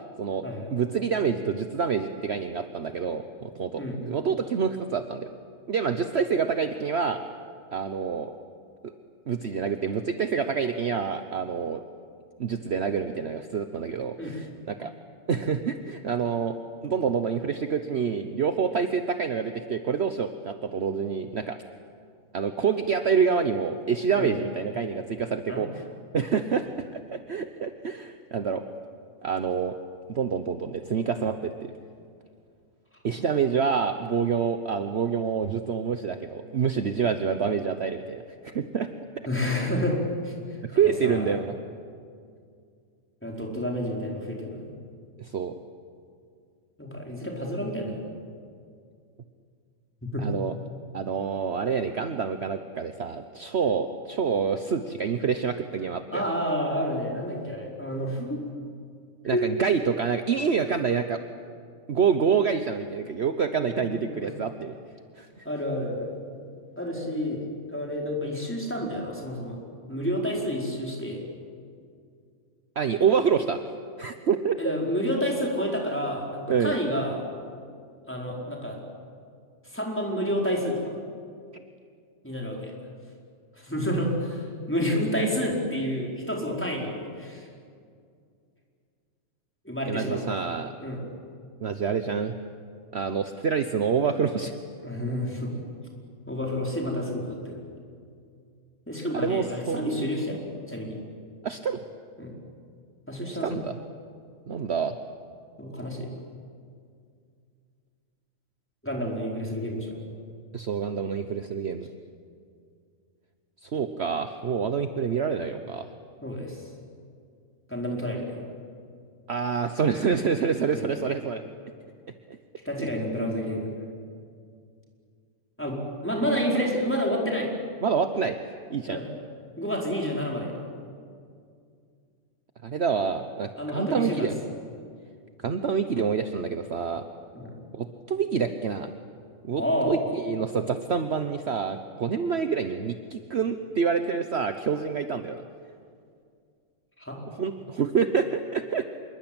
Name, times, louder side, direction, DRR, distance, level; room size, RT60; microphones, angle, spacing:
voice 1, 0.7-5.3 5.7-7.2 7.7-8.3 9.3-11.8 12.4-14.9 15.3-16.5 16.8-21.6 22.3-25.8 26.1-26.7 27.1-28.6 29.2-29.7 30.1-31.7 33.0-38.9 40.6-41.5 45.2-45.5 50.2-50.5 50.9-56.3 59.2-61.2 61.9-64.7 65.2-65.4 72.8-73.6 74.0-74.7 76.5-76.8 89.9-90.7 91.6-92.3 92.9-94.6 99.1-100.1 101.4-101.8 103.4-103.8 104.5-105.0 110.5-111.9 113.6-115.9 119.3-121.4 122.3-122.4 122.8-122.9 127.8-128.4 128.7-129.0 132.6-134.3 135.4-137.0 137.7-138.9 139.4-145.4 147.3-148.9, right 6 dB, 50° right, 8 dB, 1.1 m, -27 dB
voice 2, 39.3-40.0 40.2-40.3 41.0-41.3 43.2-44.7 46.8-48.1 50.0-50.3 56.1-58.4 59.3-59.5 63.7-64.3 65.4-66.1 66.8-69.6 69.9-71.2 74.6-77.2 78.1-78.8 79.6-80.9 82.2-82.7 83.6-87.5 89.6-90.2 90.8-91.0 94.8-95.5 96.3-97.6 98.9-100.4 100.7-101.0 102.2-102.3 103.1-103.5 105.6-106.1 108.8-110.0 116.2-116.6 117.7-118.4 120.7-120.9 122.6-123.7 125.6-127.5 128.9-129.1 129.6-130.5 133.6-134.3 137.3-137.5 139.5-140.0 147.0-147.2, equal, 10° left, -1 dB, 4.9 m, -29 dB
26.5 x 22.5 x 8.9 m, 2.2 s
omnidirectional pair, 1.5 m